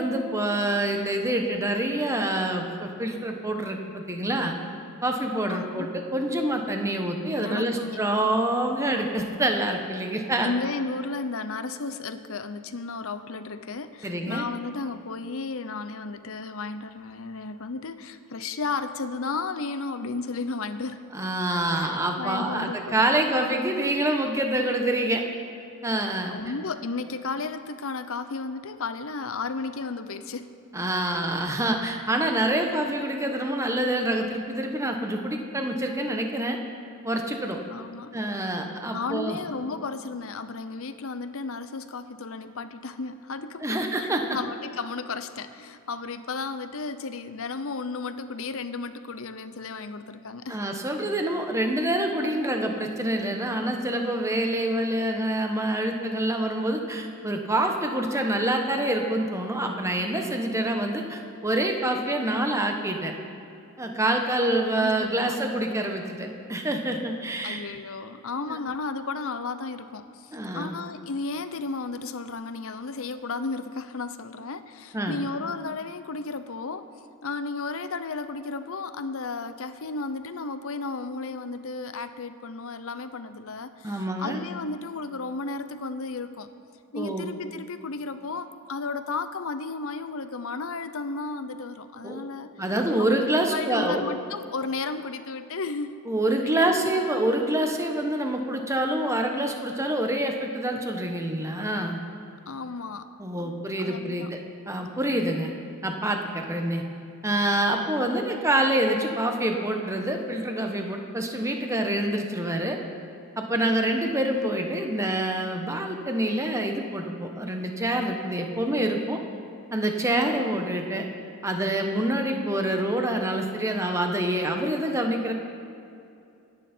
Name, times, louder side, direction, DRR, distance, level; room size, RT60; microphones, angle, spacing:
voice 1, 0.0-4.5 5.0-10.5 14.0-14.4 21.1-25.2 25.8-26.3 30.7-36.6 37.0-37.6 38.1-39.4 43.6-44.2 50.5-63.1 63.8-67.6 68.4-68.6 70.3-70.7 74.9-75.2 83.8-84.4 86.9-87.3 92.0-92.2 92.6-94.1 96.1-102.0 103.2-104.4 104.7-105.5 105.8-106.8 107.2-112.8 113.4-119.2 119.7-121.1 121.4-125.3, right 1 dB, 15° right, 3 dB, 1.1 m, -26 dB
voice 2, 5.5-5.9 7.4-8.0 10.4-21.0 21.7-23.2 26.3-30.5 31.0-31.2 37.7-38.2 38.9-50.6 64.5-65.4 67.4-76.9 77.2-86.5 86.9-92.5 93.0-93.1 93.3-96.0 96.4-96.9 102.5-103.1 103.4-104.3 120.2-120.5, left 4 dB, 65° left, 11 dB, 0.8 m, -34 dB
25.5 x 10.5 x 4.5 m, 2.6 s
head